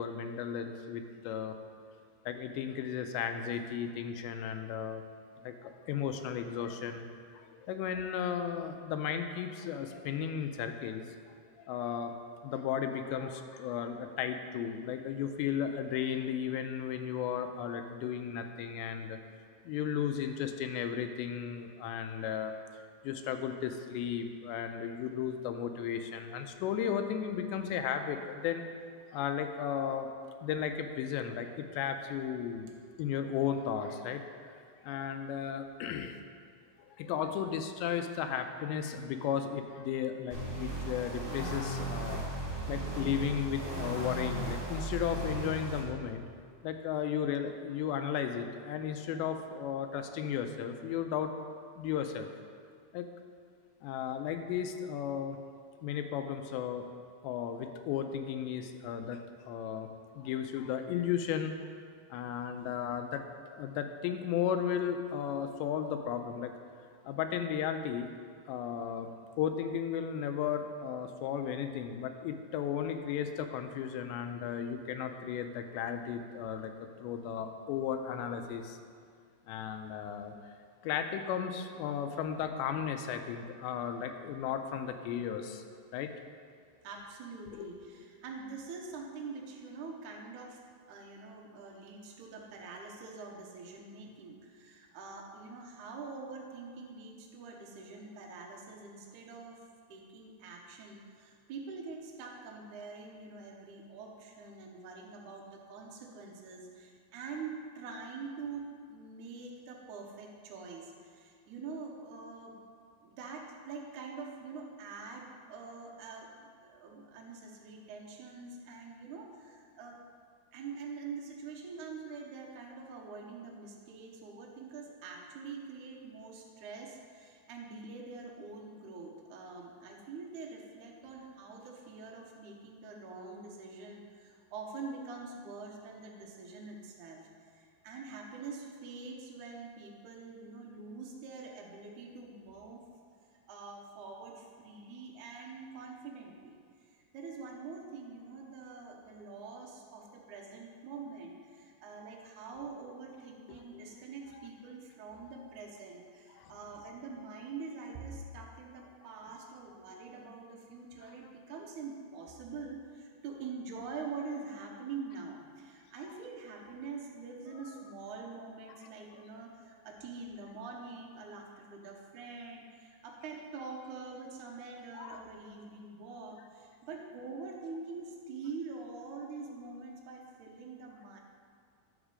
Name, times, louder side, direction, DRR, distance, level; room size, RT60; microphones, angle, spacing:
voice 1, 0.0-1.6 2.3-5.0 5.4-11.0 11.7-12.2 12.4-19.2 19.7-22.5 23.0-28.6 29.1-30.1 30.4-32.7 33.0-36.2 36.9-42.2 42.7-46.2 46.6-51.3 51.8-52.3 52.9-53.1 53.8-55.4 55.8-56.9 57.2-59.2 59.5-59.9 60.2-61.5 62.1-63.2 63.5-66.5 67.1-68.1 68.5-69.1 69.4-76.7 77.0-78.8 79.5-80.4 80.8-85.6 85.9-86.1 87.5-87.7 153.5-153.6 156.4-156.5 169.1-169.2 174.9-175.2, left 8 dB, 90° left, 7 dB, 2.8 m, -35 dB
sound 1, 40.3-45.8, right 1 dB, 35° right, 0.4 m, -36 dB
voice 2, 86.8-90.6 90.9-99.6 99.9-112.6 113.0-120.0 120.5-142.9 143.5-146.6 147.1-181.2, right 4 dB, 75° right, -1 dB, 1.9 m, -45 dB
10.0 x 7.3 x 4.9 m, 2.2 s
omnidirectional pair, 5.0 m